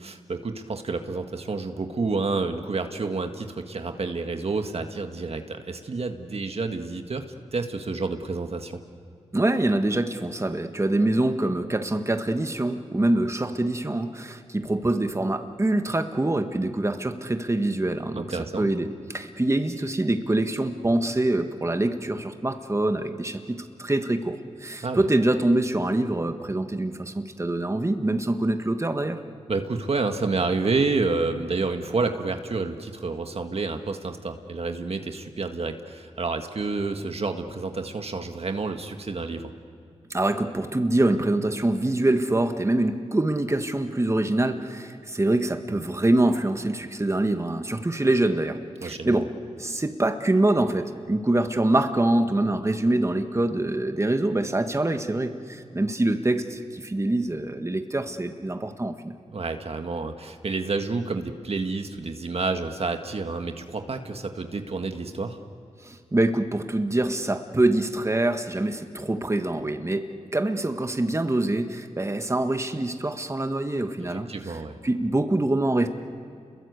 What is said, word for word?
Bah, écoute, je pense que la présentation joue beaucoup, hein. Une couverture ou un titre qui rappelle les réseaux, ça attire direct. Est-ce qu'il y a déjà des éditeurs qui testent ce genre de présentation? Ouais, il y en a déjà qui font ça. Beh, tu as des maisons comme quatre cent quatre Éditions ou même Short Édition hein, qui proposent des formats ultra courts et puis des couvertures très très visuelles, hein, donc ça peut Intéressant. aider. Puis il existe aussi des collections pensées euh, pour la lecture sur smartphone avec des chapitres très très courts. Ah Toi, oui. t'es déjà tombé sur un livre euh, présenté d'une façon qui t'a donné envie, même sans connaître l'auteur d'ailleurs? Bah écoute, ouais, hein, ça m'est arrivé. Euh, d'ailleurs, une fois, la couverture et le titre ressemblaient à un post Insta. Et le résumé était super direct. Alors, est-ce que ce genre de présentation change vraiment le succès d'un livre? Alors écoute, pour tout te dire, une présentation visuelle forte et même une communication plus originale, c'est vrai que ça peut vraiment influencer le succès d'un livre, hein, surtout chez les jeunes d'ailleurs. Ouais, Mais bon, génial. c'est pas qu'une mode en fait. Une couverture marquante ou même un résumé dans les codes euh, des réseaux, bah, ça attire l'œil, c'est vrai. Même si le texte qui fidélise euh, les lecteurs, c'est le plus important au final. Ouais, carrément, hein. Mais les ajouts comme des playlists ou des images, ça attire, hein. Mais tu crois pas que ça peut détourner de l'histoire? Bah écoute, pour tout te dire, ça peut distraire si jamais c'est trop présent, oui. Mais quand même, c'est- quand c'est bien dosé, bah, ça enrichit l'histoire sans la noyer au final, hein. Effectivement, ouais. Puis beaucoup de romans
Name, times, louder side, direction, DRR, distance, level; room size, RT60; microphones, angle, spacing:
voice 1, 0.0-7.2 7.5-8.8 18.2-18.7 24.8-25.1 29.5-39.5 48.8-49.2 59.3-65.4 74.1-74.8, right 3 dB, 55° right, 6 dB, 1.7 m, -29 dB
voice 2, 9.3-29.2 40.1-49.3 49.6-59.1 65.8-75.9, right 1 dB, 25° right, 7 dB, 1.6 m, -25 dB
29.0 x 22.0 x 8.2 m, 2.5 s
cardioid pair, 45°, 12 cm